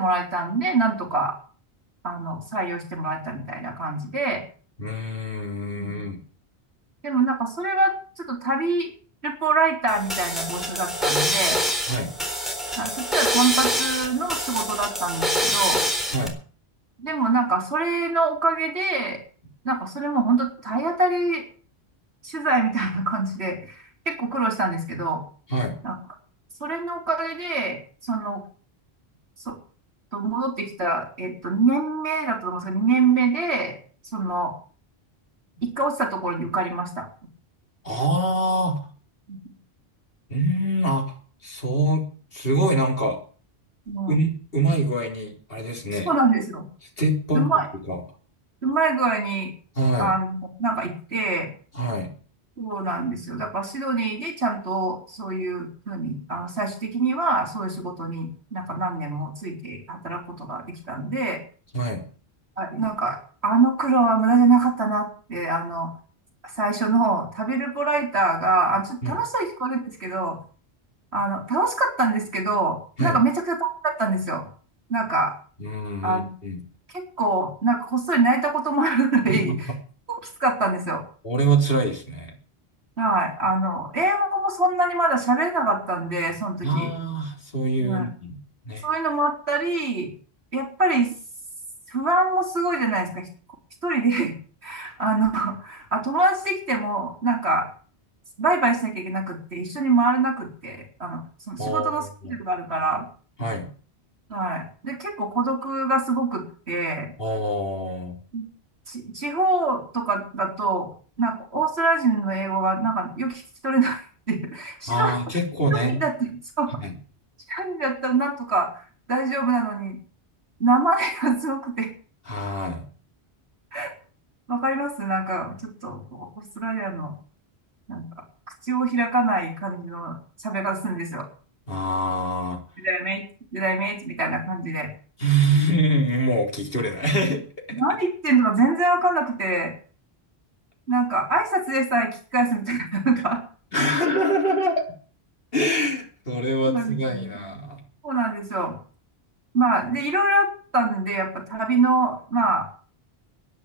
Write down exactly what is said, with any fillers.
もらえたんで、なんとかあの採用してもらえたみたいな感じで、うーん。でもなんかそれはちょっと旅ルポライターみたいな募集だったので、はい。あそっちは単発の仕事だったんですけど、はい。でもなんかそれのおかげで、なんかそれも本当体当たり取材みたいな感じで結構苦労したんですけど、はい。なんかそれのおかげで、その、そと戻ってきた、えっと、にねんめだったと思うんですけど、にねんめで、その、一回落ちたところに受かりました。ああ、うーん、あ、そう、すごいなんか、う、うん、うまい具合に、あれですそうね。なんですよ。ステップアップとうまい、いうか、うまい具合に、あはの、なんか行って、い。はい。そうなんですよ。だからシドニーでちゃんとそういうふうに、あの最終的にはそういう仕事になんか何年もついて働くことができたんで、はい。あ、なんかあの苦労は無駄じゃなかったなって、あの、最初の食べるポライターが、あ、ちょっと楽しそうに聞こえるんですけど、あの、楽しかったんですけど、なんかはい。めちゃくちゃ大変だったんですよ。なんか、うーあ、ん。うん。結構、なんかこっそり泣いたこともあるぐらい、きつかったんですよ。これは辛いですね。はい。あの、英語もそんなにまだ喋れなかったんで、その時。ああ、そういう、うん。ね。そういうのもあったり、やっぱり不安もすごいじゃないですか。ひ一人で、あの、あ、友達できても、なんか、バイバイしなきゃいけなくって、一緒に回れなくって、あの、その仕事のスキルがあるから、はい。はい。で、結構孤独がすごくって、ああ、ち地方とかだと、なんかオーストラリア人の英語がなんかよく聞き取れないっていう、知らああ、結構ね。ないんだって、そう、はい。知らないんだったらなんとか大丈夫なのに、名前がすごくて、はい。わかりますなんかちょっとオーストラリアのなんか口を開かない感じの喋り方するんですよ。ああ、Did I mate? Did I mate? みたいな感じで。もう聞き取れない。何言ってんのか全然わかんなくて、なんか挨拶でさえ聞き返すみたいな、なんか、それはそうなんですよ。辛いな。そうなんですよ。まあ、で、いろいろあったんで、やっぱ旅の、まあ、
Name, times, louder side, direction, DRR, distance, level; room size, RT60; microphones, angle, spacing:
voice 1, 0.0-1.3 2.0-4.4 5.8-6.0 7.0-8.9 9.2-11.6 12.8-15.8 17.0-19.2 19.6-21.4 22.2-23.6 24.1-25.2 25.8-26.0 26.6-28.4 29.5-29.6 30.1-33.8 34.1-34.5 35.6-37.1 39.3-39.5 43.9-44.2 45.9-46.6 47.3-47.7 48.6-49.5 50.0-51.5 52.6-61.4 62.6-63.2 63.4-65.9 66.6-70.4 71.1-74.5 74.9-75.3 76.0-76.3 76.9-79.5 80.4-81.0 83.0-86.9 87.8-88.1 88.8-90.1 90.5-91.1 91.9-93.3 93.8-94.4 94.6-97.7 98.4-103.1 104.3-107.1 108.3-108.5 108.9-110.9 111.2-114.0 114.3-115.2 116.0-116.7 117.5-118.8 119.1-120.0 120.6-121.9 123.7-123.9 124.5-127.1 127.9-128.1 128.6-131.2 132.8-133.2 133.5-134.9 137.7-139.7 140.9-143.4 146.7-147.5 148.0-148.8 149.5-152.7, right 3 dB, 75° right, 1 dB, 4.6 m, -24 dB
voice 2, 4.8-6.2 11.9-12.1 16.1-16.4 25.5-25.8 37.8-38.8 40.3-41.1 41.4-42.1 42.3-43.2 44.1-46.1 47.0-47.6 47.9-48.0 49.8-50.1 51.7-52.1 61.7-62.0 69.0-69.2 73.0-73.2 75.6-76.6 79.3-79.6 81.2-82.4 86.6-88.4 88.6-88.8 101.6-102.3 103.4-103.7 107.2-108.2 114.9-116.0 116.8-117.0 122.3-122.9 131.7-132.6 135.2-137.8 143.7-144.9 145.5-147.8, right 1 dB, 60° left, 2 dB, 3.9 m, -24 dB
sound 1, 9.9-16.3, equal, ahead, 3.7 m, -26 dB
12.0 x 10.5 x 9.3 m, 0.41 s
omnidirectional pair, 1.1 m